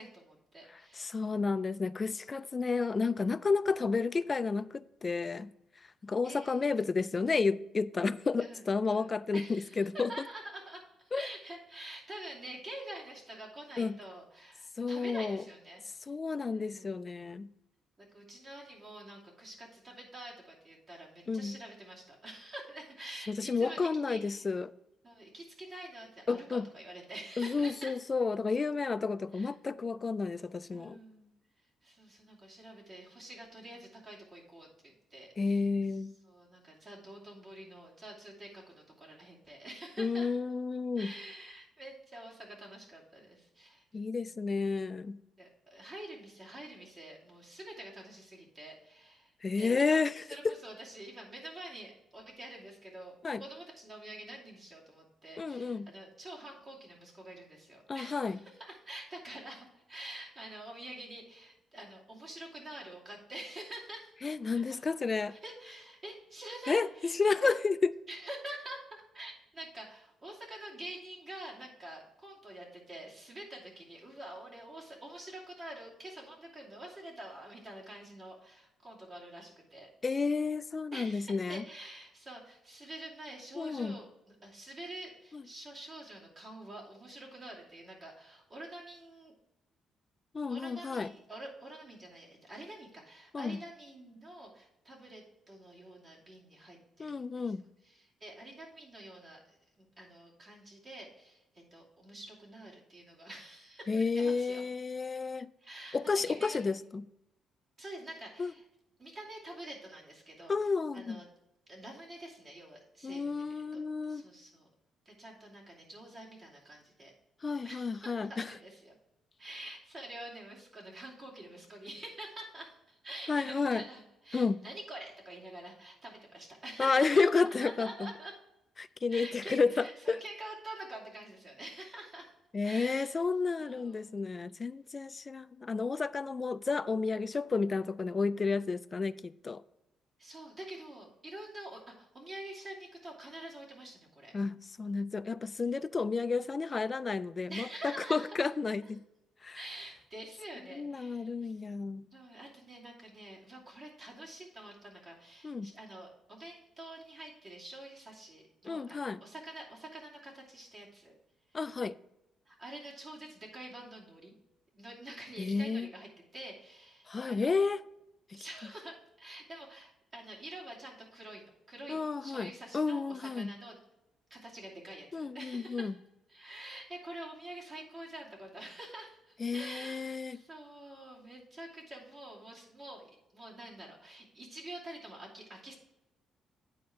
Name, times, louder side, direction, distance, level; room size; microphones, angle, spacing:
voice 1, 0.0-1.2 6.2-6.6 8.4-16.1 16.5-17.0 18.0-24.4 25.0-27.9 29.3-29.5 30.7-31.3 31.8-35.6 36.3-40.3 41.0-43.8 44.3-44.6 45.4-50.0 50.3-64.1 64.5-64.9 65.3-67.5 68.1-79.9 80.9-89.3 90.5-97.5 97.8-104.6 105.6-106.6 107.8-108.6 109.0-110.5 110.9-111.2 111.7-113.8 114.1-114.7 115.1-117.1 117.6-118.9 119.4-128.3 129.1-132.3 132.6-133.2 133.6-134.1 140.2-144.3 147.5-148.4 148.8-148.9 149.5-151.6 152.1-161.1 162.5-164.3 164.7-167.5 168.3-173.8 174.3-176.0 176.3-183.1 183.3-185.8, right 1 dB, 35° right, 2.6 m, -47 dB
voice 2, 0.7-5.5 6.0-10.3 11.1-11.3 13.8-14.0 14.8-15.4 16.1-17.5 21.3-21.6 23.3-24.7 26.3-26.7 27.4-31.0 35.4-36.2 40.0-41.1 43.9-45.2 49.4-50.5 53.2-53.4 55.4-55.9 57.9-58.4 64.2-65.4 66.7-67.9 80.0-81.6 83.6-84.0 85.3-85.4 90.3-91.1 93.3-93.6 97.0-97.6 103.9-105.5 105.9-107.0 108.4-108.5 110.5-111.2 113.0-114.3 117.4-118.5 123.3-123.8 124.3-124.6 126.8-128.1 128.8-130.2 132.5-139.6 144.3-149.0 149.4-149.6 150.8-152.1 155.4-155.7 158.7-159.2 161.5-162.0 165.4-165.9 167.1-167.8 168.3-168.4 171.9-173.5 175.1-175.9 179.4-180.4, left 4 dB, 35° left, 0.3 m, -31 dB
9.2 x 4.3 x 4.8 m
cardioid pair, 90°, 0 cm